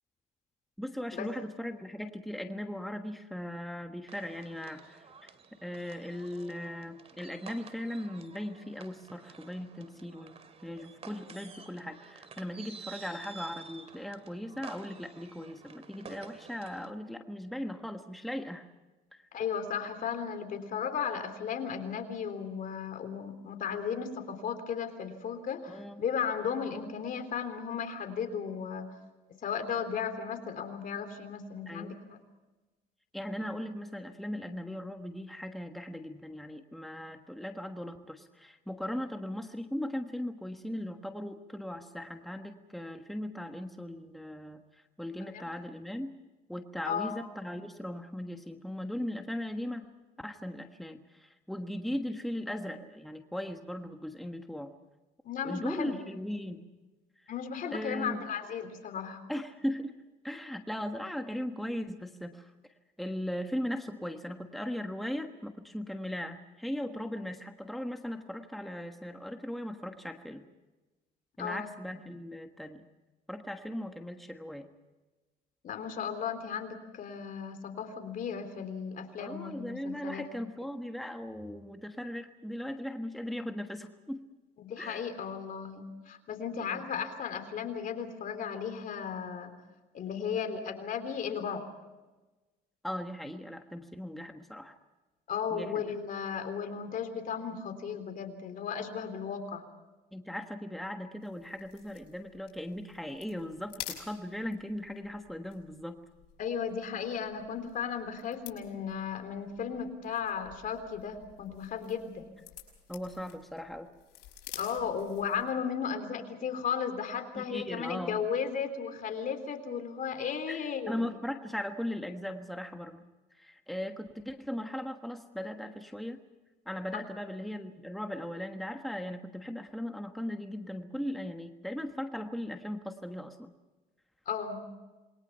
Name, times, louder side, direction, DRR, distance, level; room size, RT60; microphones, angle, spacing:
voice 1, 0.8-5.3 5.6-18.7 19.1-19.2 25.7-26.0 31.7-32.0 33.1-46.1 46.5-49.9 50.2-54.7 55.4-56.7 57.2-57.3 57.7-58.3 59.3-59.9 60.2-70.4 71.4-72.9 73.3-74.7 79.2-84.2 84.8-85.1 86.6-87.0 90.1-90.4 92.8-94.7 95.5-95.7 100.1-106.0 112.9-113.9 117.3-118.2 120.5-123.0 123.3-126.2 126.6-133.5, left 1 dB, ahead, 5 dB, 1.4 m, -38 dB
sound 1, 4.1-16.9, right 5 dB, 35° right, 2.3 m, -51 dB
voice 2, 19.3-28.9 29.4-32.2 45.3-45.5 46.9-47.1 55.2-56.0 57.3-59.2 71.4-71.7 75.6-80.2 84.6-89.5 89.9-91.7 95.3-99.7 106.4-112.3 114.6-121.1 126.9-127.0 134.3-134.7, left 7 dB, 55° left, 7 dB, 3.6 m, -35 dB
sound 2, 101.2-115.6, left 12 dB, 85° left, 5.7 m, -51 dB
27.5 x 22.0 x 5.7 m, 1.2 s
cardioid pair, 110°, 17 cm